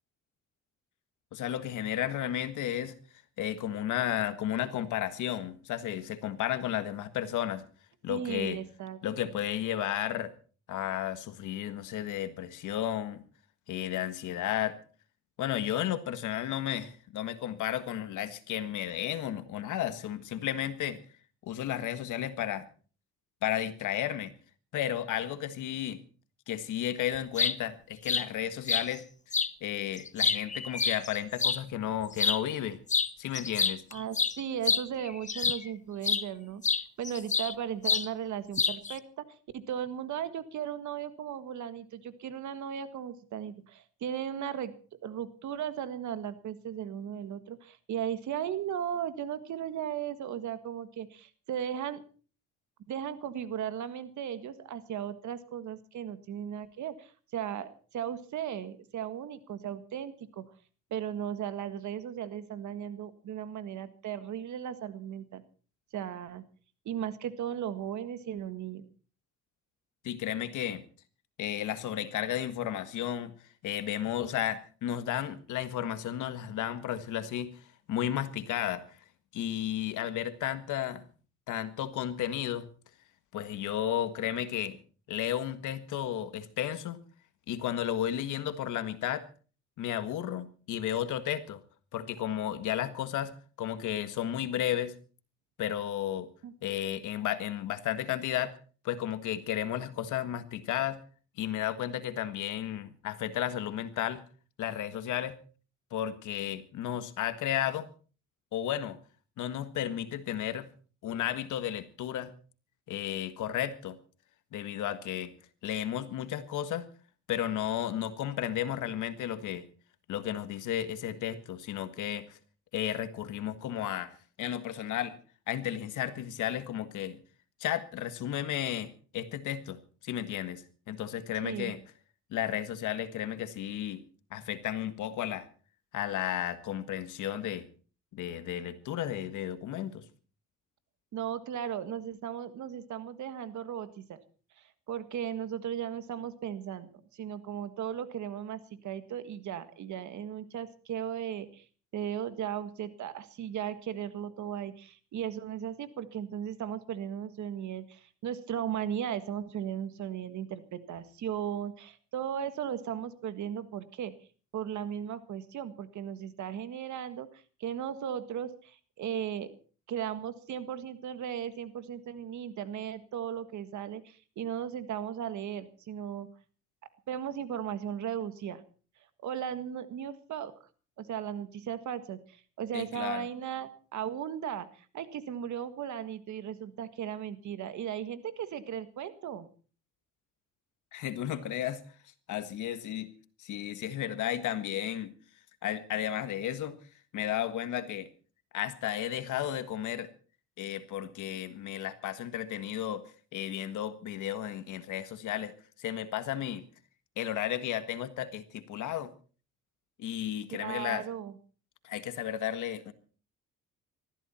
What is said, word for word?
O sea, lo que generan realmente es eh, como una, como una comparación. O sea, se, se comparan con las demás personas, lo Sí, que, lo que exacto. puede llevar a sufrir, no sé, de depresión, eh, de ansiedad. Bueno, yo en lo personal no me, no me comparo con los likes que me den o, no- o nada. Sim- Simplemente uso las redes sociales para, para distraerme. Pero algo que sí, que sí he caído en cuenta es que las redes sociales eh, la gente como que aparenta cosas que no, que no vive, ¿sí me entiendes? Ah, sí, eso se ve mucho en los influencers, ¿no? Bueno, ahorita aparentan una relación perfecta y todo el mundo, ay, yo quiero un novio como fulanito, yo quiero una novia como sutanito. Tienen una rec- ruptura, salen a hablar pestes del uno del otro y ahí sí, ay, no, yo no quiero ya eso. O sea, como que se dejan dejan configurar la mente de ellos hacia otras cosas que no tienen nada que ver. O sea, sea usted, sea único, sea auténtico, pero no, o sea, las redes sociales están dañando de una manera terrible la salud mental. O sea, y más que todo en los jóvenes y en los niños. Sí, créeme que eh, la sobrecarga de información, eh, vemos, o sea, nos dan, la información nos la dan, por decirlo así, muy masticada. Y al ver tanta, tanto contenido, pues yo créeme que leo un texto extenso y cuando lo voy leyendo por la mitad, me aburro y veo otro texto, porque como ya las cosas como que son muy breves, pero eh, en, ba- en bastante cantidad, pues como que queremos las cosas masticadas y me he dado cuenta que también afecta la salud mental las redes sociales porque nos ha creado, o bueno, no nos permite tener un hábito de lectura eh, correcto, debido a que leemos muchas cosas, pero no, no comprendemos realmente lo que, lo que nos dice ese texto, sino que eh, recurrimos como a, en lo personal, a inteligencias artificiales como que, chat, resúmeme este texto, si me entiendes. Entonces créeme Sí. que las redes sociales, créeme que sí afectan un poco a la, a la comprensión de, de, de lectura de, de documentos. No, claro, nos estamos, nos estamos dejando robotizar, porque nosotros ya no estamos pensando, sino como todo lo queremos masticadito y ya, y ya en un chasqueo de, de dedos ya usted ta- así ya quererlo todo ahí. Y eso no es así, porque entonces estamos perdiendo nuestro nivel, nuestra humanidad, estamos perdiendo nuestro nivel de interpretación, todo eso lo estamos perdiendo. ¿Por qué? Por la misma cuestión, porque nos está generando que nosotros eh, creamos cien por ciento en redes, cien por ciento en internet, todo lo que sale y no nos sentamos a leer, sino vemos información reducida. O las no- new folk, o sea, las noticias falsas. O sea, Sí, esa claro. vaina abunda. Ay, que se murió un fulanito y resulta que era mentira. Y hay gente que se cree el cuento. Tú no creas, así es, sí, sí, sí es verdad y también, al- además de eso, me he dado cuenta que hasta he dejado de comer eh, porque me las paso entretenido eh, viendo videos en, en redes sociales. Se me pasa mi, el horario que ya tengo esta- estipulado y créeme que las, Claro. hay que saber darle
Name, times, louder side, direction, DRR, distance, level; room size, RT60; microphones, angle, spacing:
voice 1, 1.3-3.0 3.4-7.7 8.0-8.6 9.0-10.3 10.7-13.2 13.7-14.8 15.4-21.0 21.4-22.7 23.4-24.3 24.7-26.0 26.5-29.0 29.6-32.8 33.2-33.8 70.0-70.8 71.4-73.3 73.6-79.0 79.3-81.0 81.5-82.7 83.3-84.8 85.1-87.0 87.5-89.2 89.8-91.6 91.9-94.9 95.6-96.3 96.6-98.6 98.8-101.0 101.4-104.2 104.6-105.4 105.9-107.9 108.5-109.0 109.4-110.7 111.0-112.3 112.9-114.0 114.5-115.3 115.6-116.9 117.3-119.7 120.1-122.4 122.7-125.2 125.5-127.2 127.6-131.8 132.3-134.0 134.3-135.5 135.9-137.7 138.1-140.1 182.7-183.3 190.9-191.8 192.3-193.1 193.4-195.1 195.6-196.8 197.1-198.1 198.5-200.1 200.6-203.0 203.3-206.6 207.2-209.1 210.0-211.1 211.8-212.9, left 11 dB, 85° left, 11 dB, 1.7 m, -33 dB
voice 2, 8.1-9.0 33.9-36.6 37.0-39.2 39.5-44.7 45.0-52.0 52.9-60.4 60.9-65.4 65.9-66.4 66.9-68.9 96.4-96.5 131.4-131.7 141.1-144.2 144.9-151.6 151.9-164.1 164.5-167.3 167.6-169.5 169.9-176.3 177.1-178.6 179.2-180.5 181.0-189.5 210.5-211.4, right 9 dB, 70° right, 12 dB, 1.7 m, -36 dB
sound 1, 27.1-27.5 28.1-28.2 28.7-28.9 29.3-29.5 30.0-31.6 32.1-32.4 32.9-33.1 33.3-35.7 36.0-36.2 36.6-37.5 37.8-38.1 38.5-39.0, left 5 dB, 25° left, 0.8 m, -27 dB
20.5 x 14.0 x 4.4 m, 0.39 s
cardioid pair, 90°, 30 cm